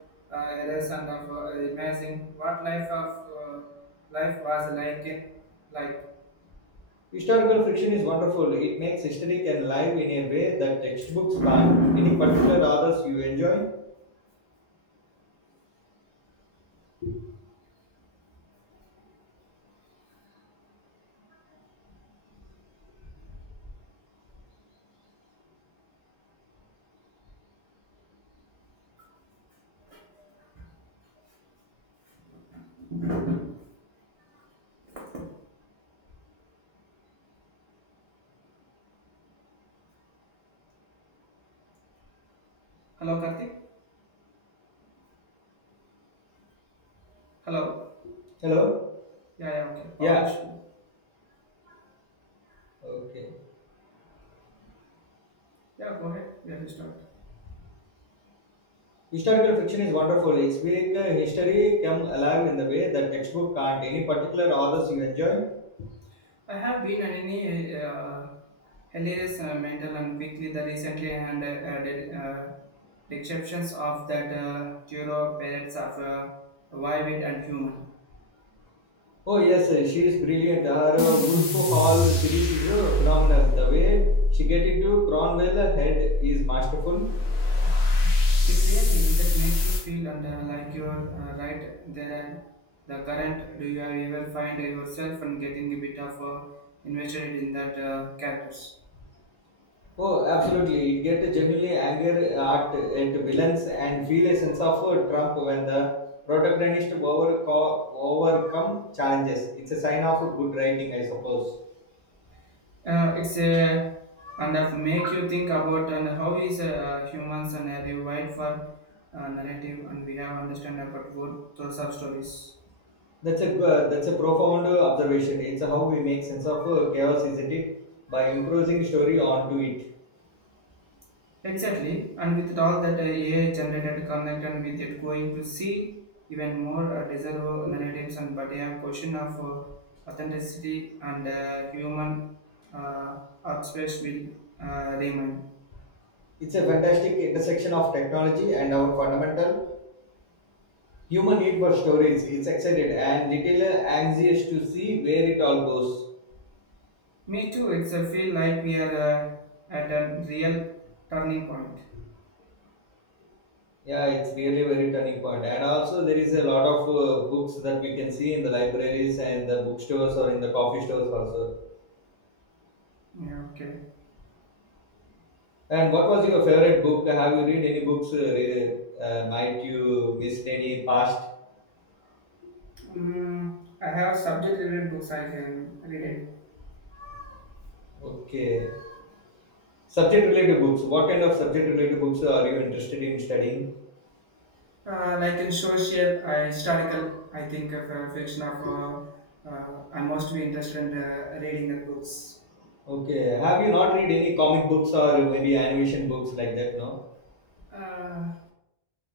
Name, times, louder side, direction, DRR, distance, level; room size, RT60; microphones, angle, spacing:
voice 1, 0.3-3.6 4.1-5.2 5.7-6.0 11.3-12.8 32.5-33.5 35.0-35.3 43.0-43.6 47.5-47.8 49.4-50.3 55.8-56.9 66.5-68.3 68.9-72.5 73.1-76.3 76.7-77.8 88.0-88.1 88.4-92.4 92.9-96.5 96.8-98.7 100.4-100.7 102.6-102.9 104.2-104.3 108.3-108.6 109.9-110.3 112.8-118.7 119.1-122.5 126.4-126.8 128.1-128.5 131.4-135.9 136.3-139.6 140.1-142.3 142.7-143.2 143.4-144.3 144.6-145.4 157.3-159.4 159.7-160.7 161.1-161.7 173.1-173.9 182.8-183.5 183.8-186.3 186.9-187.3 188.6-189.0 194.9-199.1 199.4-202.3 207.7-208.4, right 1 dB, 45° right, -4 dB, 0.5 m, -29 dB
voice 2, 7.1-11.7 12.0-13.7 17.0-17.1 48.4-48.8 50.0-50.3 52.8-53.3 59.1-65.5 79.3-84.1 84.3-87.1 100.0-105.9 106.3-111.4 123.2-127.7 128.1-129.7 146.4-149.6 151.1-156.0 163.9-171.5 175.7-181.1 182.9-183.1 188.0-188.7 189.9-193.6 202.9-207.0, left 1 dB, 50° left, -3 dB, 0.5 m, -23 dB
sound 1, 81.0-89.9, left 2 dB, 75° left, 0.8 m, -23 dB
2.9 x 2.0 x 3.1 m, 0.83 s
omnidirectional pair, 1.1 m